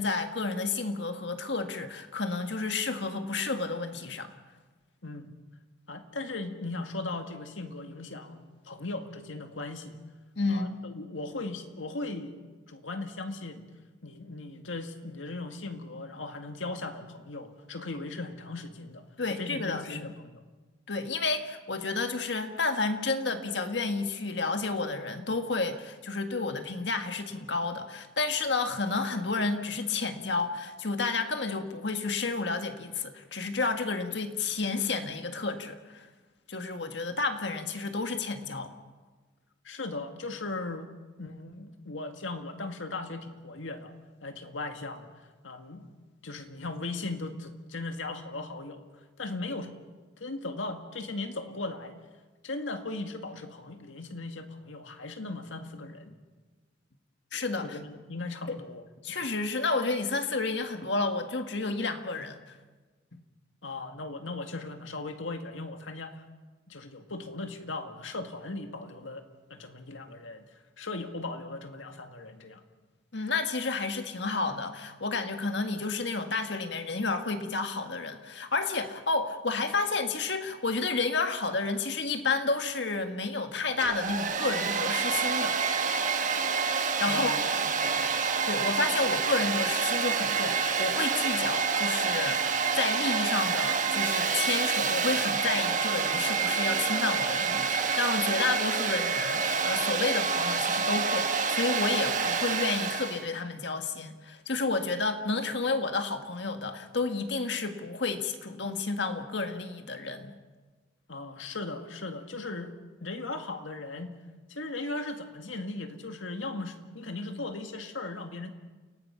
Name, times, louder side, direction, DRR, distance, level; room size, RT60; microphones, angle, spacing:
voice 1, 0.0-4.3 10.4-10.8 19.2-20.1 20.9-36.1 36.5-38.7 57.3-57.8 58.5-58.6 59.0-62.4 73.1-85.6 87.0-87.3 88.5-110.3, left 3 dB, 65° left, 6 dB, 1.8 m, -31 dB
voice 2, 5.0-5.3 5.9-10.0 10.5-12.4 12.7-13.6 14.0-20.4 39.6-40.9 41.2-43.9 44.2-45.1 45.4-45.9 46.2-49.7 50.2-52.0 52.4-56.2 57.3-58.8 59.1-59.2 63.6-66.3 66.7-69.3 69.5-70.4 70.8-72.6 87.0-88.2 111.1-112.7 113.0-114.1 114.5-118.5, left 2 dB, 90° left, 6 dB, 2.0 m, -38 dB
Domestic sounds home sounds, 83.7-103.2, right 5 dB, 40° right, 1.3 m, -28 dB
29.5 x 18.5 x 5.8 m, 1.3 s
head